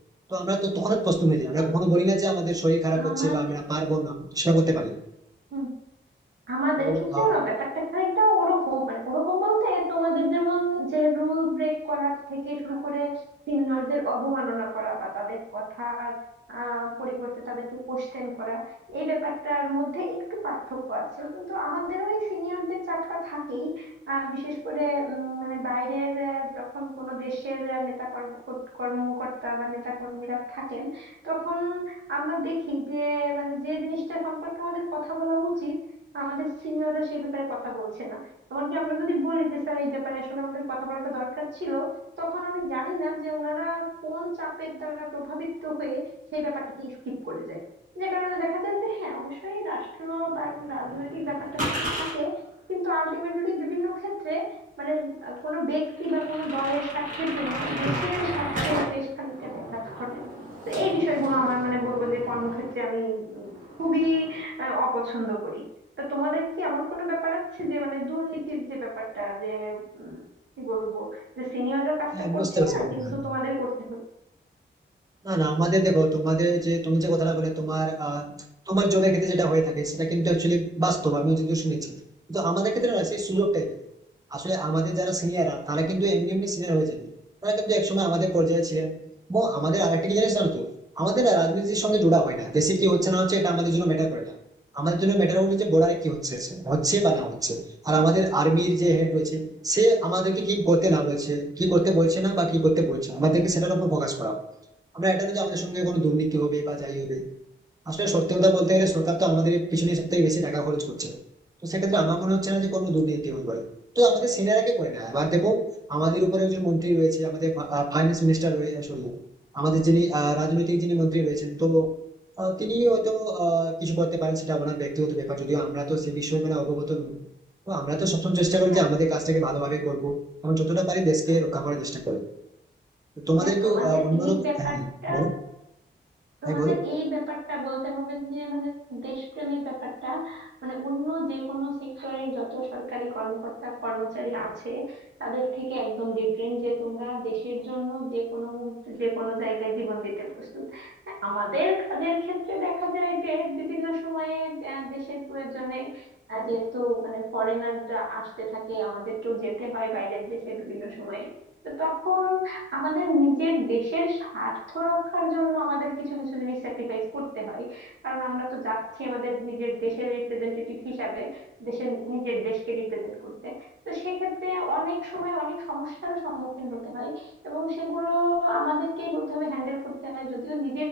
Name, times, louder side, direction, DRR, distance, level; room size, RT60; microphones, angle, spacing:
voice 1, 0.3-5.0 6.9-7.3 72.1-73.2 75.2-78.4 78.7-82.0 82.3-83.8 84.3-87.1 87.4-94.4 94.7-104.4 104.9-107.3 107.9-111.2 111.6-113.7 114.0-119.2 119.5-122.0 122.4-127.2 127.7-132.3 133.2-134.8 135.1-135.3 136.5-136.8, right 1 dB, 20° right, 4 dB, 0.5 m, -24 dB
voice 2, 2.9-3.5 5.5-5.7 6.5-13.2 13.5-16.2 16.5-18.6 18.9-35.7 36.1-38.2 38.5-46.0 46.3-47.6 47.9-52.4 52.7-54.5 54.8-60.3 60.7-65.6 66.0-70.2 70.6-74.0 128.7-128.8 133.4-134.8 135.0-135.2 136.4-150.9 151.2-161.3 161.6-173.5 173.8-180.9, equal, 65° right, -3 dB, 1.3 m, -29 dB
sound 1, 50.2-52.1 53.8-53.9 54.3-54.4 55.0-55.1 55.4-55.5 55.9-58.9 59.2-63.0 63.3-64.4, right 1 dB, 40° right, 1.3 m, -34 dB
3.1 x 2.7 x 3.2 m, 0.84 s
wide cardioid pair, 115°, 20 cm